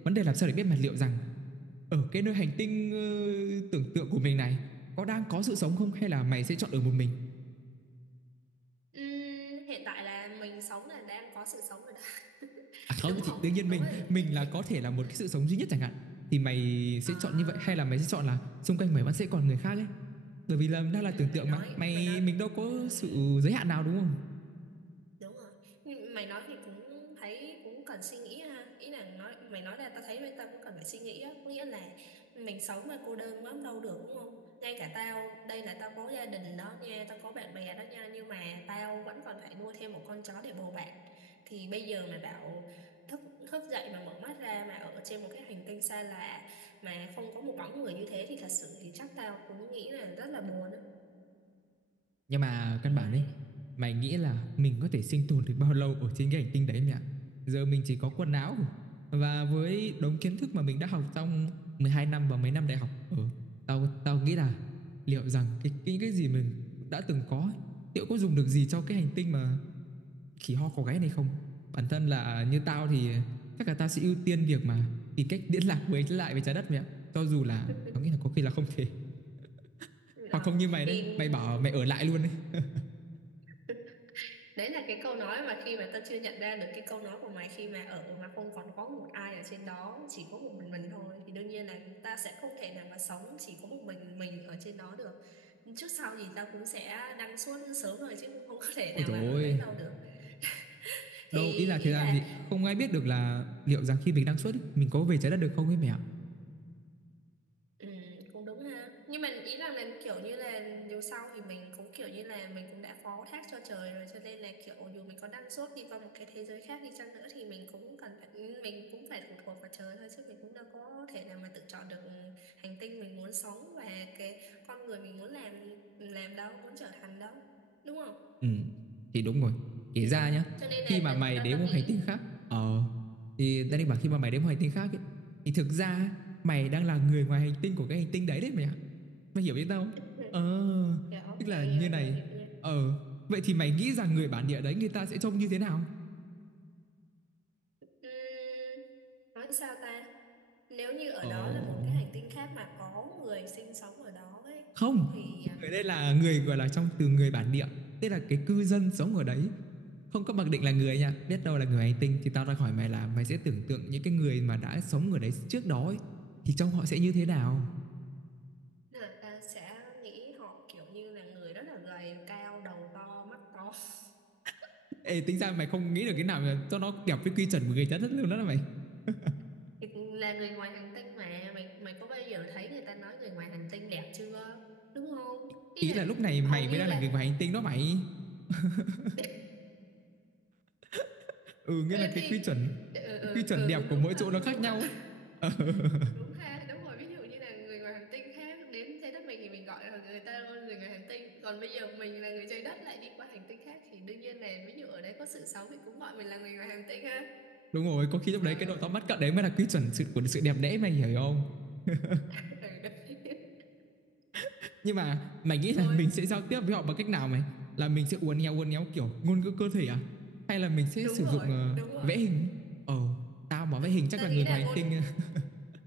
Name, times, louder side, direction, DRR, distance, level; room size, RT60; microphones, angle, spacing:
voice 1, 0.1-1.2 1.9-4.6 5.0-7.2 12.9-15.9 16.3-19.9 20.5-24.2 52.3-53.3 53.8-57.0 57.5-58.7 59.1-61.5 61.8-63.3 63.7-64.6 65.1-66.5 66.8-67.5 67.9-69.6 70.4-71.4 71.7-73.2 73.6-74.9 75.2-76.9 77.1-78.9 80.3-82.7 99.0-99.6 101.3-102.2 102.5-106.0 128.4-128.7 129.1-129.6 130.0-130.5 130.9-132.2 132.5-132.9 133.4-135.0 135.5-136.1 136.4-138.8 139.3-139.9 140.3-141.0 141.4-142.2 142.6-143.0 143.3-145.9 151.2-152.0 154.8-155.1 155.6-157.7 158.0-159.5 160.1-166.0 166.5-167.7 175.0-178.6 179.1-179.3 185.8-188.1 188.5-189.1 190.9-191.1 191.7-192.7 193.3-194.9 195.4-196.1 207.7-211.5 211.9-212.2 214.3-217.5 217.8-220.0 220.5-222.5 222.9-223.2 223.5-225.1 225.3-225.4, right 4 dB, 40° right, 15 dB, 0.3 m, -30 dB
voice 2, 8.9-14.3 15.0-15.1 17.1-17.8 21.1-22.2 22.7-23.2 25.2-50.8 52.8-53.3 77.7-78.0 80.2-81.5 83.7-102.4 107.8-127.4 127.8-128.2 130.0-130.3 130.6-131.9 133.7-133.9 140.2-140.3 141.1-142.5 148.0-148.9 149.3-150.1 150.7-154.7 155.1-155.9 167.2-167.5 168.9-174.1 174.6-174.7 175.1-175.2 176.1-176.3 179.8-184.6 184.9-187.0 189.2-189.3 191.9-192.4 192.9-195.1 196.0-207.3 208.4-208.8 212.3-213.4 215.7-216.0 221.0-222.2 223.8-224.9, right 5 dB, 75° right, 10 dB, 0.6 m, -42 dB
8.6 x 8.6 x 8.5 m, 2.2 s
head